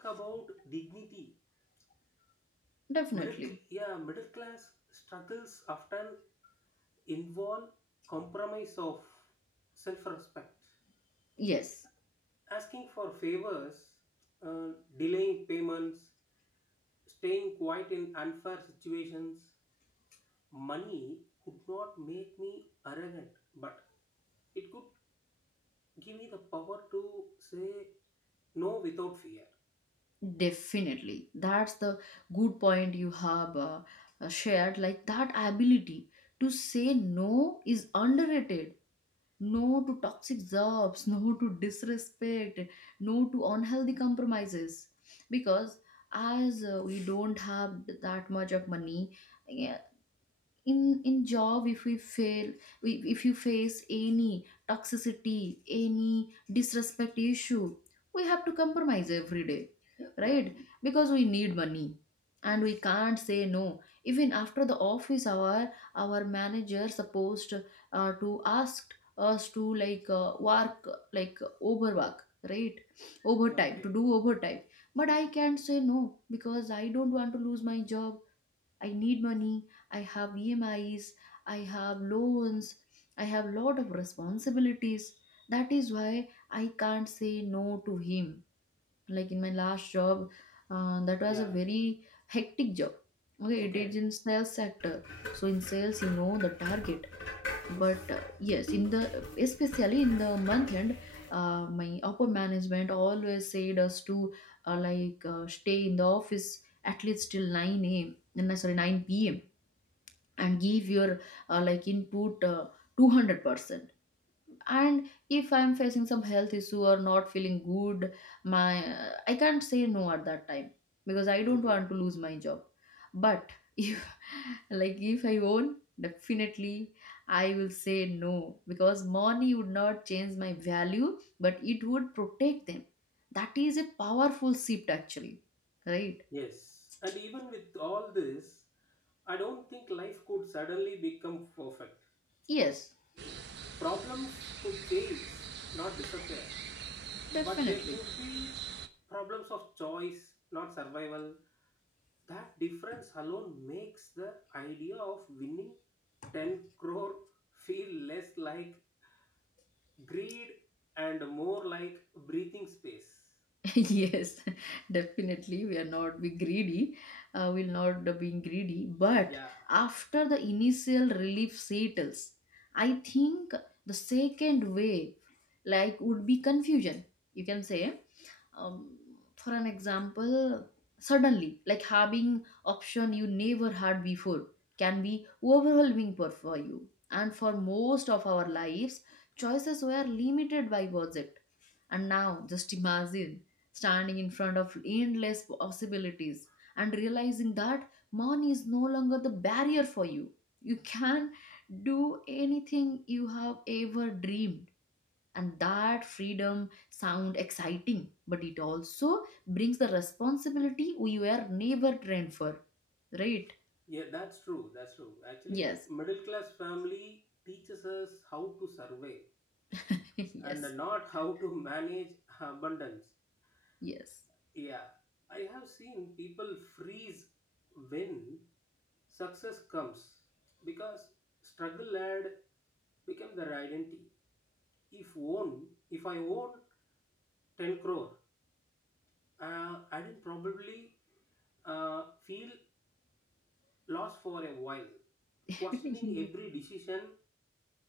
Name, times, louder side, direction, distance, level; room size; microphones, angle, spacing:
voice 1, 0.0-1.3 3.1-6.2 7.1-7.7 8.1-9.2 9.8-10.5 12.5-13.9 14.4-16.1 17.2-19.5 20.5-23.8 24.6-24.9 26.0-27.9 28.5-29.5 60.2-60.4 62.5-62.6 73.5-73.9 91.3-91.6 93.6-93.9 97.8-97.9 121.5-121.8 136.3-138.6 139.3-141.9 143.2-143.4 143.8-146.5 147.4-148.6 149.1-151.4 152.3-155.8 156.3-157.2 157.6-158.8 160.0-160.6 161.0-163.2 169.3-169.5 213.9-217.2 217.5-219.2 220.4-223.0 224.5-224.9 225.3-227.2 227.7-228.4 229.1-230.1 230.6-231.1 231.4-232.4 233.1-234.0 234.9-236.6 237.6-238.2 239.4-240.9 241.6-242.6 243.9-245.0 245.6-247.2, equal, 15° left, 2.1 m, -41 dB
voice 2, 2.9-3.5 11.4-11.7 30.2-36.0 36.4-38.7 39.4-44.7 45.3-45.7 46.1-49.8 50.7-57.7 58.1-59.7 60.0-61.9 62.4-63.8 64.0-68.8 69.2-72.1 72.4-74.6 74.9-78.2 78.8-79.6 79.9-82.7 83.2-85.1 85.5-88.4 89.1-92.0 92.3-92.9 93.4-95.0 95.3-97.0 97.7-106.6 106.8-109.4 110.4-112.7 113.0-113.8 114.7-120.7 121.1-122.6 123.0-132.8 133.3-135.4 135.9-136.1 142.5-142.9 147.3-147.7 156.2-156.3 163.6-169.3 169.7-172.2 172.7-175.1 175.6-177.0 177.3-180.6 181.0-184.4 184.8-186.8 187.1-189.0 189.4-191.3 191.9-193.4 193.8-196.4 196.8-197.8 198.1-200.3 200.6-204.6 205.3-212.6 213.1-213.4 215.5-215.8 219.7-220.6 223.8-224.0 245.5-246.3, left 2 dB, 40° left, 1.5 m, -31 dB
sound 1, 94.8-101.3, left 2 dB, 80° left, 6.2 m, -42 dB
sound 2, 143.2-148.9, right 7 dB, 60° right, 1.2 m, -43 dB
19.5 x 6.9 x 4.3 m
head